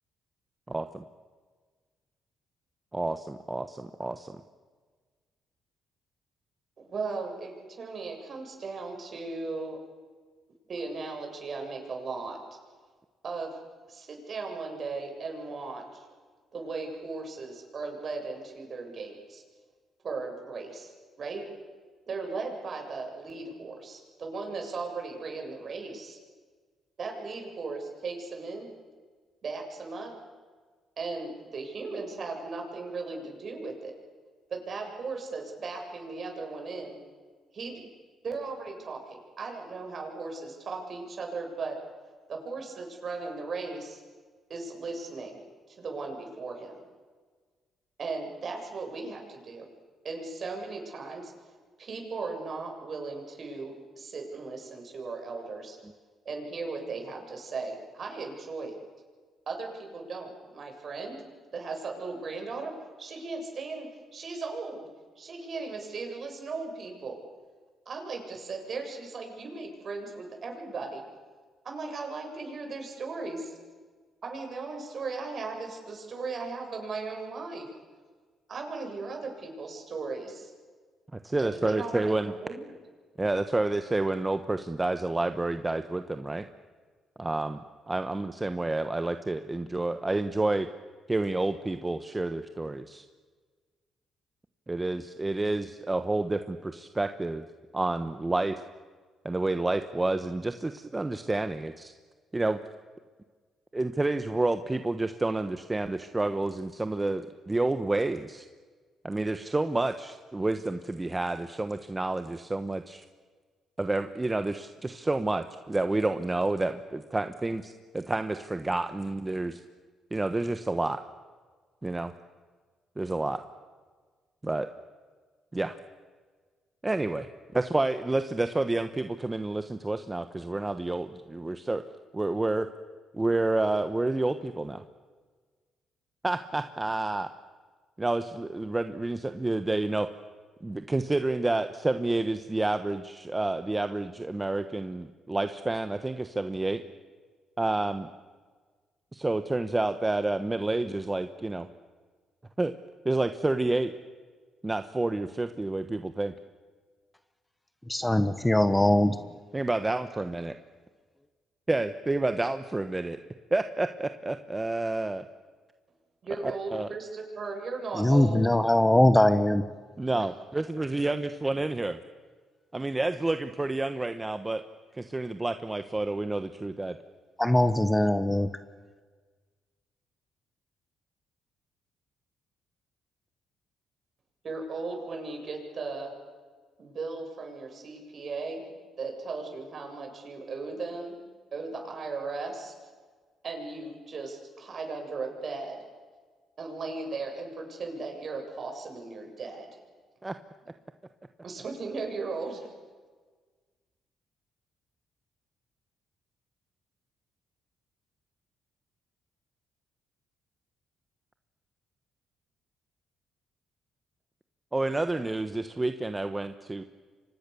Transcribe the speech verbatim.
Awesome. Awesome, awesome, awesome. Well, it, Tony, it comes down to the analogy I make a lot of sit down one day and watch the way horses are led into their gates for a race, right? They're led by the lead horse, the one that's already ran the race. That lead horse takes them in, backs them up, and the humans have nothing really to do with it. But that horse that's backing the other one in, he they're already talking. I don't know how horses talk to each other, but the horse that's running the race is listening to the one before him. And that's what we have to do. And so many times people are not willing to sit and listen to our elders and hear what they have to say. I enjoy it. Other people don't. My friend that has that little granddaughter, she can't stand, she's old. She can't even stand to listen to old people. I like to sit there. She's like, you make friends with everybody. I'm like, I like to hear their stories. I mean, the only story I have is the story I have of my own life. I want to hear other people's stories. That's it. That's why they say when, yeah, that's why they say when an old person dies, the library dies with them, right? Um, I'm, I'm the same way. I, I like to enjoy, I enjoy hearing old people share their stories. It is, it is a whole different perspective on life and the way life was, and just this understanding. It's, you know, in today's world, people just don't understand the struggles and some of the, the old ways. I mean, there's so much wisdom to be had. There's so much knowledge. There's so much of every, you know, there's just so much that we don't know, that time, things that time is forgotten. There's, you know, there's just a lot, you know, there's a lot. But yeah. Anyway, that's why listen. That's why the young people come in and listen to us now, because we're now the old. We're start. We're we're we're uh, we're the old people now. You know, I was read, reading something the other day. You know, considering that seventy-eight is the average uh, the average American lifespan, I think is seventy-eight. Um, so it turns out that uh, middle age is like, you know, is like thirty-eight. Not forty or fifty, the way people think. I'm starting to feel old. Think about that one for a minute. Yeah, think about that one for a minute. You're old, Christopher. You're not old. I don't even know how old I am. No, Christopher's the youngest one in here. I mean, Ed's looking pretty young right now, but considering the black and white photo, we know the truth, Ed. I'm older than I look. You're old when you get the bill from your C P A that tells you how much you owe them, owe the I R S, and you just hide under a bed and lay there and pretend that you're a possum and you're dead. That's when you know you're old. Oh, in other news, this weekend I went to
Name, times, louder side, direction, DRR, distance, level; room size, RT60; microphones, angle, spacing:
voice 1, 0.7-1.0 2.9-4.4 81.1-82.3 83.2-86.4 87.2-87.6 87.9-90.7 91.1-93.0 94.7-97.4 97.7-98.5 99.2-101.9 102.3-102.6 103.7-108.5 109.0-113.0 113.8-119.6 120.1-121.0 121.8-122.1 123.0-123.4 124.4-124.7 125.5-125.7 126.8-127.3 127.5-131.8 132.1-132.7 133.1-134.8 136.2-137.3 138.0-140.1 140.6-146.8 147.6-148.1 149.1-151.7 152.6-152.7 153.0-153.9 154.6-156.3 159.5-160.5 161.7-163.2 163.5-165.2 166.4-166.9 170.0-172.0 172.7-174.6 174.9-177.0 200.2-200.3 214.7-216.8, right 2 dB, 15° right, 8 dB, 1.2 m, -29 dB
voice 2, 6.8-9.8 10.7-12.4 13.2-13.5 13.9-16.0 16.5-19.4 20.0-20.9 21.2-21.4 22.1-26.2 27.0-28.7 29.4-30.1 31.0-33.9 34.5-36.9 37.5-37.8 38.2-41.8 42.3-44.0 44.5-45.4 45.7-46.8 48.0-49.7 50.0-51.3 51.8-55.8 56.2-58.8 59.5-61.2 61.5-62.7 63.0-64.9 65.2-67.2 67.9-71.0 71.6-73.6 74.2-77.7 78.5-80.5 81.4-82.7 166.2-168.6 184.4-186.1 186.8-188.6 189.0-191.2 191.5-192.7 193.4-195.8 196.6-199.8 201.4-202.7, right 4 dB, 50° right, 2 dB, 7.6 m, -37 dB
voice 3, 157.9-159.2 168.0-169.6 177.4-178.5, left 1 dB, 10° left, 11 dB, 1.2 m, -21 dB
29.5 x 25.0 x 7.1 m, 1.5 s
cardioid pair, 90°, 0 cm